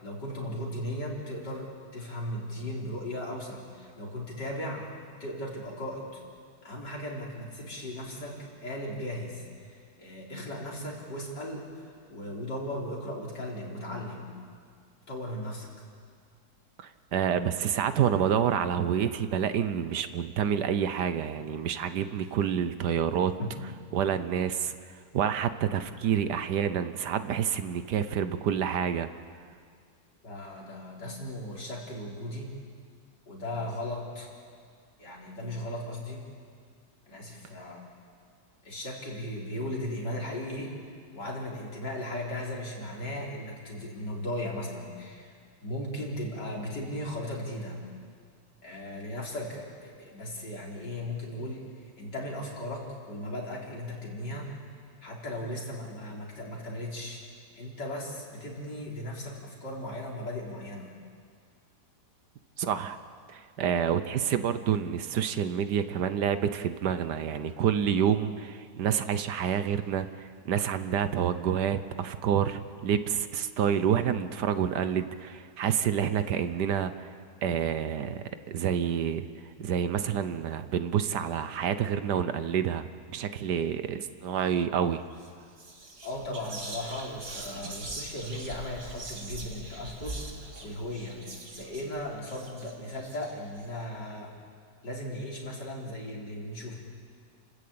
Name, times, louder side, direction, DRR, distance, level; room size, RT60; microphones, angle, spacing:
voice 1, 0.0-4.9 5.2-6.2 6.6-14.3 15.1-15.7 22.0-22.3 23.4-23.5 30.2-32.5 33.3-34.3 35.0-36.2 37.1-37.8 38.6-40.7 41.1-47.8 48.6-54.5 55.0-57.2 57.5-60.9 86.0-90.3 90.6-91.2 91.5-94.3 94.8-96.7, left 1 dB, 70° left, -3 dB, 4.6 m, -37 dB
voice 2, 16.8-23.3 23.9-29.1 62.6-63.0 63.3-77.1 77.4-79.3 79.6-85.0, right 8 dB, 70° right, 11 dB, 1.4 m, -28 dB
Whispering, 85.1-85.3 85.6-93.7, right 2 dB, 45° right, 2.2 m, -42 dB
30.0 x 13.5 x 8.7 m, 2.1 s
omnidirectional pair, 1.9 m